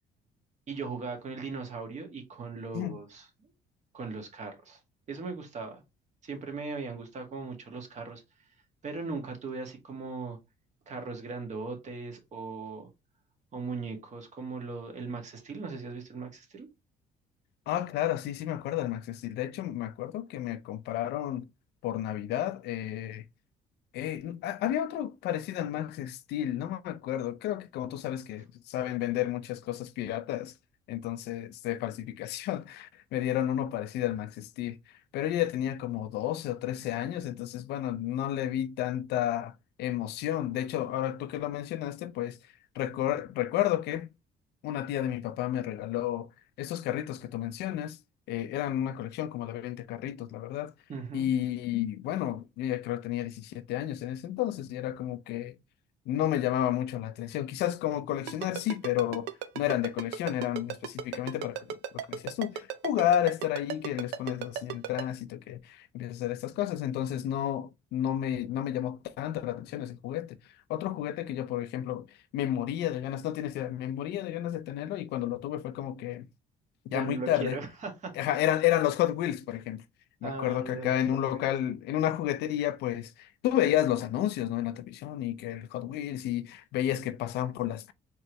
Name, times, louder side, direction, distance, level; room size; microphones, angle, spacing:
voice 1, 0.7-3.5 3.9-4.8 5.1-5.8 6.2-8.2 8.8-10.4 10.9-12.9 13.5-16.7 50.9-51.3 76.9-78.3 80.2-81.5, right 4 dB, 45° right, 1.7 m, -38 dB
voice 2, 17.7-21.5 21.8-23.2 23.9-30.5 30.9-34.8 35.1-39.5 39.8-42.4 42.7-44.1 44.6-46.3 46.6-48.0 48.3-50.7 51.1-55.6 56.1-59.3 59.6-61.7 62.1-70.4 70.7-72.1 72.3-76.3 76.9-77.6 78.2-79.8 80.2-87.9, left 12 dB, 80° left, 0.5 m, -31 dB
Ringtone, 58.3-65.0, right 9 dB, 85° right, 0.6 m, -35 dB
4.5 x 3.3 x 3.0 m
cardioid pair, 110°, 17 cm